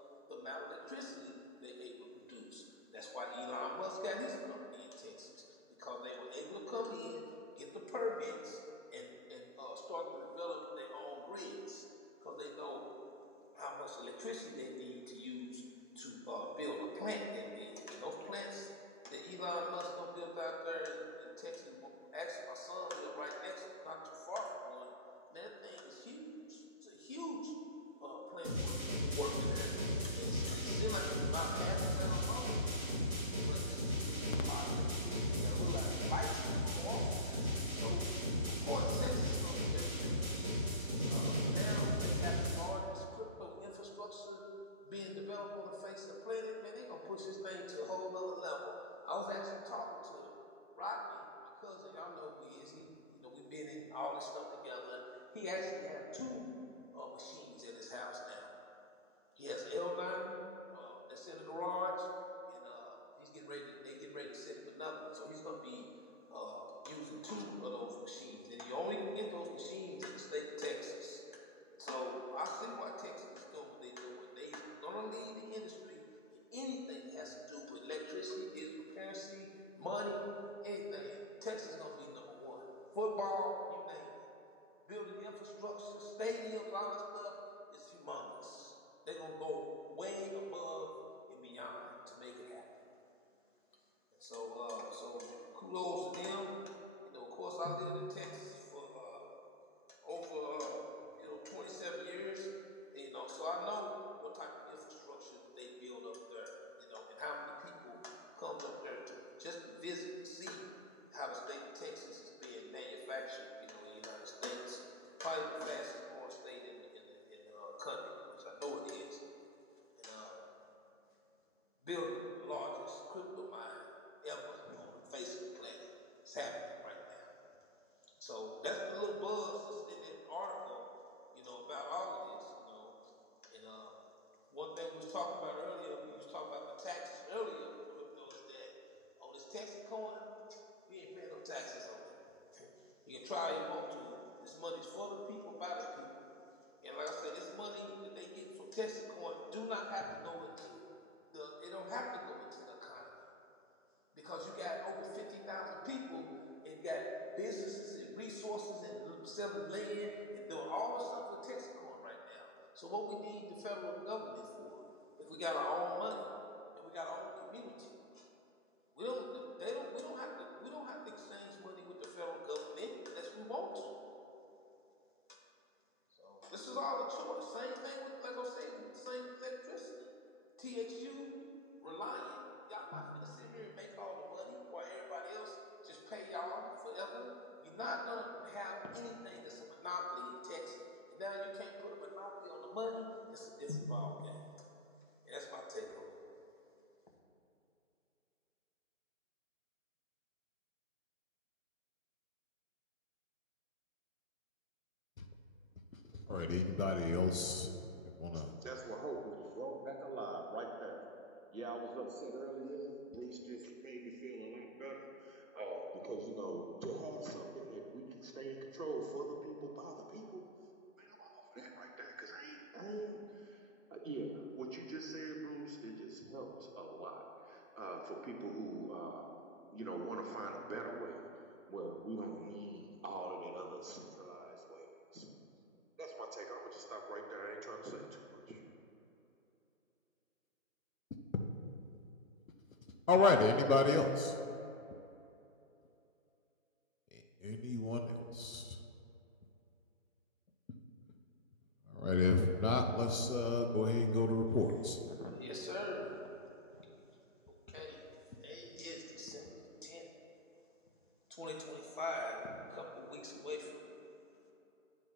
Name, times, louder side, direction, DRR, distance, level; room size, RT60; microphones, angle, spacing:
voice 1, 0.3-1.3 1.6-2.6 2.9-5.4 5.8-7.2 7.6-8.6 8.9-11.9 12.2-12.8 13.5-15.6 16.0-18.7 19.0-24.9 25.3-27.5 28.0-29.8 30.0-32.7 33.4-37.5 37.7-38.1 38.5-40.6 41.1-44.4 44.9-48.8 49.0-50.3 50.8-55.0 55.3-56.5 56.9-58.5 59.4-60.4 60.7-62.1 62.5-65.8 66.3-71.4 71.8-76.0 76.5-79.5 79.8-80.3 80.6-82.7 82.9-84.1 84.9-87.4 87.7-88.7 89.1-90.9 91.3-92.7 94.2-96.7 97.0-99.3 99.9-100.8 101.2-102.5 102.9-103.9 104.2-110.6 111.1-119.2 120.0-120.4 121.8-123.9 124.2-125.9 126.2-127.3 128.2-130.8 131.3-132.9 133.4-133.9 134.5-138.7 139.2-140.6 140.9-142.1 142.5-142.7 143.1-144.2 144.4-146.3 146.8-150.9 151.3-153.1 154.1-156.3 156.6-157.1 157.4-164.8 165.2-166.2 166.7-168.3 169.0-173.9 175.3-175.4 176.2-180.1 180.6-181.4 181.8-182.4 182.7-185.6 185.8-187.3 187.6-190.8 191.1-194.4 195.2-196.1 255.2-256.1 256.7-256.9 257.7-258.0 258.4-260.1 261.3-263.9, left 1 dB, 40° left, -1 dB, 0.8 m, -44 dB
sound 1, 28.4-42.7, left 1 dB, 5° right, 1.2 m, -36 dB
voice 2, 206.3-207.7 208.2-208.5 241.3-241.5 243.1-244.3 247.4-248.8 251.9-255.0, left 3 dB, 75° left, 5 dB, 0.8 m, -32 dB
voice 3, 208.3-211.0 211.5-212.9 213.1-220.4 221.0-226.5 226.8-229.2 229.7-231.2 231.7-235.3 236.0-238.6, right 2 dB, 75° right, 1 dB, 1.1 m, -45 dB
8.4 x 3.1 x 5.8 m, 2.9 s
figure-of-eight pair, 160°, 40 cm